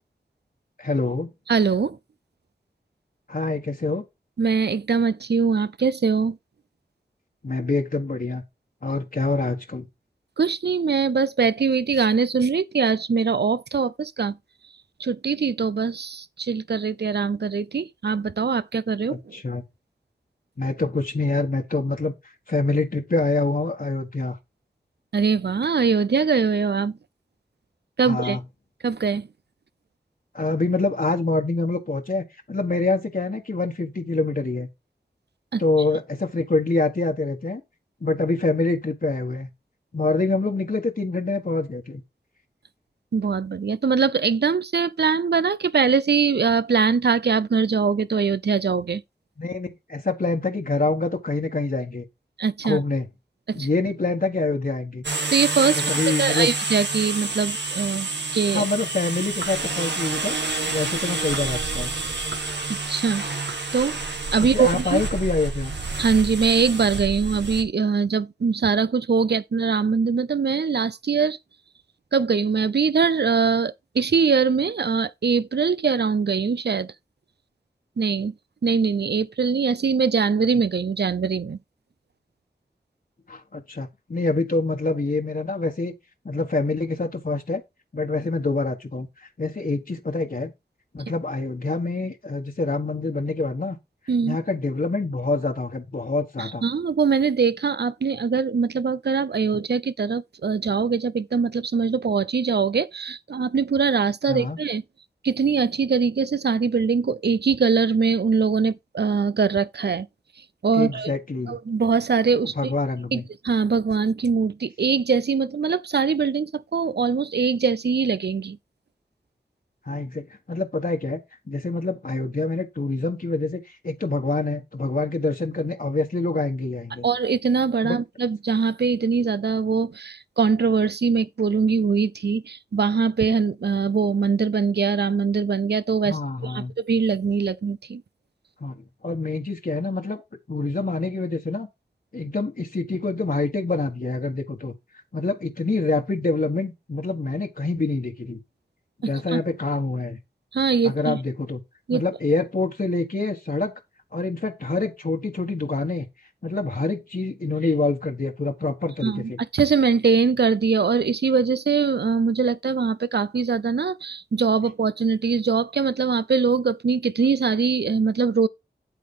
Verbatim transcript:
Hello. Hello. हाय, कैसे हो? मैं एकदम अच्छी हूँ, आप कैसे हो? मैं भी एकदम बढ़िया। और क्या हो रहा है आजकल? कुछ नहीं, मैं बस बैठी हुई थी, गाने सुन रही थी। आज मेरा ऑफ था, ऑफिस का छुट्टी थी, तो बस चिल कर रही थी, आराम कर रही थी। आप बताओ, आप क्या कर रहे हो? अच्छा। मैं तो कुछ नहीं यार, मैं तो मतलब फैमिली ट्रिप पे आया हुआ हूँ अयोध्या। अरे वाह, अयोध्या गए हुए हो आप? कब गए? हाँ। कब गए? अभी मतलब आज मॉर्निंग में हम लोग पहुंचे हैं। मतलब मेरे यहाँ से क्या है ना कि वन फिफ्टी किलोमीटर ही है। तो अच्छा। ऐसा फ्रिक्वेंटली आते आते रहते हैं। बट अभी फैमिली ट्रिप पे आए हुए हैं। मॉर्निंग में हम लोग निकले थे, तीन घंटे में पहुंच गए थे। बहुत बढ़िया। तो मतलब एकदम से प्लान बना कि पहले से ही प्लान था कि आप घर जाओगे तो अयोध्या जाओगे? नहीं नहीं, ऐसा प्लान था कि घर आऊंगा तो कहीं ना कहीं जाएंगे अच्छा। घूमने। अच्छा। ये नहीं प्लान था कि अयोध्या आएंगे। तो ये फर्स्ट बट अभी विजिट मतलब, अयोध्या की मतलब अ, हाँ के। मतलब फैमिली के साथ तो फर्स्ट विजिट है। वैसे तो मैं कई बार आ चुका हूँ। अच्छा। तो अभी वैसे हो आप गई? आए कभी आए थे? हाँ जी, मैं एक बार गई हूँ अभी, अ, जब सारा कुछ हो गया अपना राम मंदिर में, तो मैं लास्ट ईयर कब गई हूँ? मैं अभी इधर अ, इसी ईयर में अप्रैल के अराउंड गई हूँ शायद। नहीं, नहीं नहीं नहीं, अप्रैल नहीं, ऐसे ही मैं जनवरी में गई हूँ, जनवरी में। अच्छा। नहीं अभी तो मतलब ये मेरा ना वैसे मतलब फैमिली के साथ तो फर्स्ट है। बट वैसे मैं दो बार आ चुका हूँ। वैसे एक चीज पता है क्या है? मतलब अयोध्या में अ, जैसे राम मंदिर बनने के बाद ना हम्म। यहाँ का डेवलपमेंट बहुत ज्यादा हो गया, बहुत ज्यादा। हाँ, वो मैंने देखा। आपने अगर मतलब अगर आप अयोध्या की तरफ अ, जाओगे, जब एकदम मतलब समझ लो पहुंच ही जाओगे, तो आपने पूरा रास्ता हाँ। देखा है? कितनी अच्छी तरीके से सारी बिल्डिंग को एक ही कलर में उन लोगों ने अ, कर रखा है। और एग्जैक्टली exactly, बहुत सारे उसमें भगवा रंग में। एक, हाँ, भगवान की मूर्ति एक जैसी, मतलब मतलब सारी बिल्डिंग्स आपको ऑलमोस्ट एक जैसी ही लगेंगी। हाँ एग्जैक्ट, मतलब पता है क्या है? जैसे मतलब अयोध्या में ना टूरिज्म की वजह से एक तो भगवान है, तो भगवान के दर्शन करने ऑब्वियसली लोग आएंगे ही आएंगे। और इतना बड़ा बट मतलब जहाँ पे इतनी ज्यादा वो कंट्रोवर्सी मैं बोलूंगी हुई थी, वहां पे हन- अ, वो मंदिर बन गया, राम मंदिर बन गया, तो हाँ वैसे वहां पे हाँ तो भीड़ लगनी ही लगनी थी। हाँ। और मेन चीज क्या है ना, मतलब टूरिज्म आने की वजह से ना एकदम इस सिटी को एकदम हाईटेक बना दिया है अगर देखो तो। मतलब इतनी रैपिड डेवलपमेंट मतलब मैंने कहीं भी नहीं देखी थी जैसा अच्छा। यहाँ पे काम हुआ है। हाँ, ये अगर तो आप है। देखो तो ये मतलब तो एयरपोर्ट से लेके सड़क और इनफैक्ट हर एक छोटी छोटी दुकानें, मतलब हर एक चीज इन्होंने इवॉल्व कर दिया पूरा प्रॉपर तरीके हाँ, से। अच्छे से मेंटेन कर दिया, और इसी वजह से अ, मुझे लगता है वहाँ पे काफी ज्यादा ना जॉब अपॉर्चुनिटीज, जॉब क्या मतलब वहाँ पे लोग अपनी कितनी सारी अ, मतलब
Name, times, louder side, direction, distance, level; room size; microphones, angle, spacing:
voice 1, 0.8-1.3 3.3-4.0 7.4-8.4 8.8-9.9 19.1-19.6 20.6-22.1 22.5-24.4 28.0-28.4 30.3-34.7 35.6-37.6 38.0-39.5 39.9-42.0 49.4-52.1 52.6-53.1 53.5-55.0 55.7-56.5 58.5-60.4 60.7-61.9 64.5-65.7 83.3-85.9 86.2-87.6 87.9-90.5 90.9-93.8 94.2-96.6 104.3-104.6 110.7-111.6 112.6-113.2 119.8-121.2 121.5-127.0 127.8-128.0 136.0-136.7 138.6-140.2 140.5-141.7 142.1-144.7 145.1-148.4 149.0-150.2 150.8-151.6 151.9-153.7 154.1-156.1 156.4-159.4, left 3 dB, 55° left, 1.4 m, -26 dB
voice 2, 1.5-2.0 4.4-6.4 10.4-14.4 15.0-19.4 25.1-27.0 28.0-28.4 28.8-29.3 35.5-35.6 43.1-49.0 52.4-52.8 53.5-53.7 55.3-58.7 62.9-63.2 63.7-64.0 64.3-65.0 66.0-71.4 72.1-76.9 78.0-78.3 78.6-81.6 94.1-94.4 96.4-104.8 105.2-110.1 110.6-111.2 111.5-112.7 113.1-118.6 127.0-138.0 149.0-149.4 150.5-151.2 151.9-152.0 159.0-168.5, right 5 dB, 70° right, 0.6 m, -22 dB
sound 1, 55.0-67.6, right 3 dB, 90° right, 1.8 m, -28 dB
8.4 x 8.2 x 3.8 m
wide cardioid pair, 65°, 18 cm